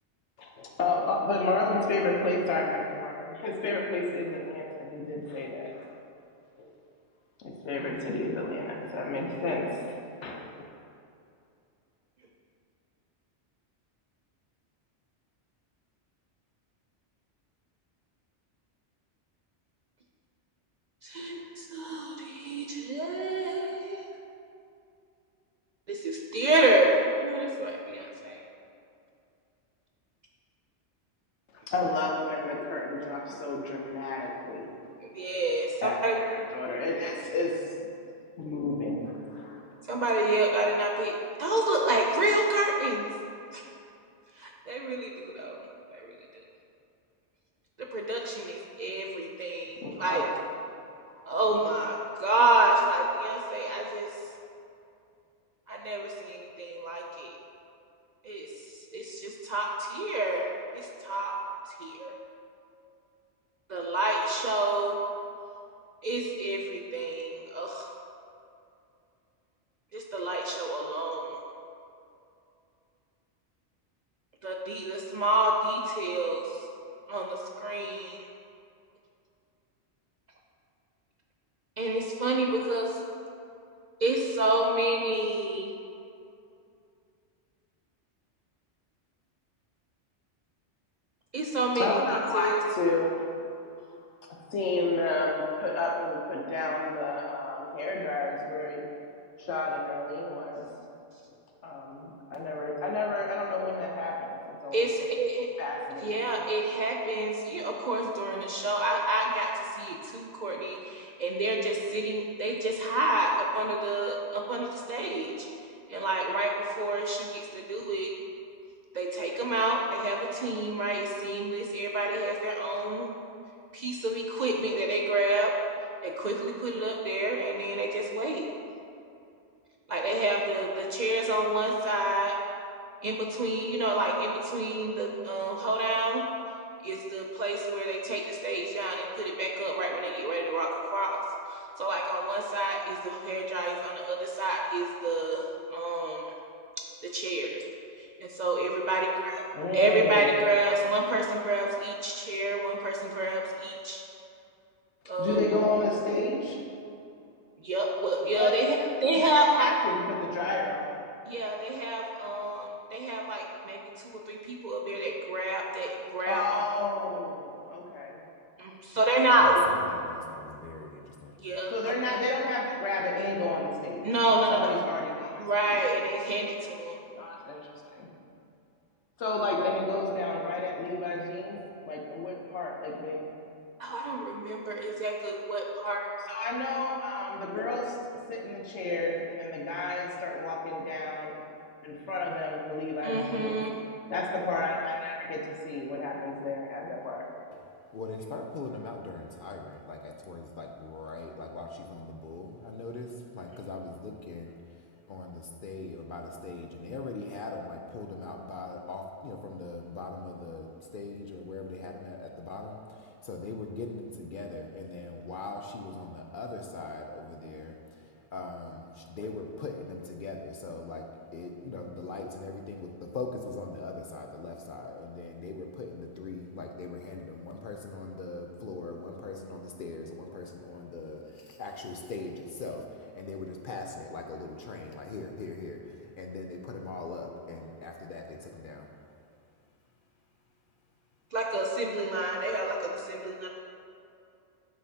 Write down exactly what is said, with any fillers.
Uh, uh, but Marlon's favorite place, sorry, Mister Marlon, his favorite place is Atlanta. He did say that. His favorite city is Atlanta, so that makes sense. This is theater. What is like Beyonce? I love when the curtain drops so dramatically. Yeah, somebody, daughter, it is it's moving. Somebody yelled out in our feet. Those look like real curtains. They really do though. They really do. The production is everything. Like, oh my gosh, like Beyonce, I just I never seen anything like it. It's it's just top tier. It's top tier. The light show is everything. Ugh. Just the light show alone. The de- the small details on the screen. And it's funny because it's so many it's so many I would have liked details. to seen them put up and put down the um, hair dryers where Shad and Arlene was. Um, I never, I never, I don't know when that happens. It's always It's it, fascinating to yeah, me. it happens. Yeah, of course, during the show, I, I got to see it too, Courtney. And they're just sitting, they just hide up under the up under the stage. And like right before she gets to do it, they take them out. They have a team, right? Seamless. Everybody has their own piece of equipment that they grab. They quickly put it up there, and then they just wait. Like they have the, the chairs on one side, in between, you know, like in between the um, hold down is the place where they take the stage down and put it back up right when they get ready to rock across. So like on one side is the hair dryers, on the other side is the um the chairs. And so everybody gra- everybody Mm. grabs one person grabs each chair, one person grabs each Do they go um on the stage? Yep, well yeah they ha- they They have have to to put the dryer on. yeah they have um they have like maybe two or three people up there that grab that grab Oh, okay. so they're not yeah So they're not. They don't have to grab it and go on the stage. no no no Somebody's no already on the right stage. and they hand it to them. Oh, that's interesting. So like, then it goes down right at Levi Jeans. Like, what part? Like, they. Oh, I don't remember exactly what part. So I know um, the girls sit in the chairs, and then the guys start walking down in front of them to Levi Jeans. Mm-hmm. That's the part I, I never get to see what happens there at that part. Well, they start pulling them out during Tyrant, like at towards like right, like while she's on the bull. I noticed, like, cause I was looking on the stage or by the stage, and they already had them like pulled them out by off, you know, from the bottom of the stage or wherever they had them at, at the bottom. So they were getting them together, and then while she was on the other side over there, um, sh- they were putting them together. So like it, you know, the lights and everything, was, the focus was on the other side, the left side, and then they were putting the three, like they were handing them one person on the floor, one person on the stairs, and one person on the actual stage itself, and they were just passing it like a little train, like here, here, here, and then they put them all up, and after that they took them down. Like an assembly line. They have like an assembly line.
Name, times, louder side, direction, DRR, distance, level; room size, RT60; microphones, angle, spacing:
voice 1, 0.4-5.9 6.6-6.7 7.4-9.7 10.2-10.4 31.7-34.7 35.3-35.4 35.8-37.9 38.4-39.6 49.8-50.3 91.7-93.2 94.2-98.8 99.4-100.7 101.6-104.8 105.6-106.1 106.4-106.5 149.5-150.3 155.2-156.7 158.3-158.6 159.2-159.3 159.6-161.0 166.3-168.2 171.7-174.1 174.5-175.4 175.7-175.8 177.2-177.6 177.9-178.1 179.2-183.3 186.2-188.0 188.3-191.3 191.8-193.6 194.1-197.3, left 2 dB, 75° left, 0 dB, 1.2 m, -31 dB
voice 2, 21.0-24.0 25.9-26.9 27.2-28.4 35.0-36.2 39.9-43.1 43.5-43.6 44.4-45.6 45.9-46.2 47.9-50.2 51.3-54.1 55.7-57.3 58.2-58.5 58.9-60.4 60.7-61.3 61.7-62.1 63.7-65.0 66.0-67.9 69.9-71.4 74.4-76.7 77.1-78.3 81.8-82.9 84.0-85.7 91.3-92.0 92.3-92.6 104.7-105.5 106.0-115.5 115.9-118.1 118.9-123.1 123.7-125.5 126.0-128.4 129.9-132.3 133.0-136.2 136.8-141.2 141.5-145.4 145.7-146.3 147.1-147.6 148.0-149.4 149.7-154.0 155.1-155.4 157.6-159.7 161.3-163.8 164.0-166.6 168.6-169.6 171.4-171.7 174.0-174.8 175.4-177.0 183.8-186.1 193.0-193.7 241.3-243.5, right 1 dB, 50° right, 0 dB, 0.5 m, -29 dB
voice 3, 169.4-171.4 197.9-221.1 221.3-238.9, left 3 dB, 60° left, 3 dB, 0.6 m, -40 dB
9.2 x 6.2 x 2.8 m, 2.6 s
omnidirectional pair, 1.2 m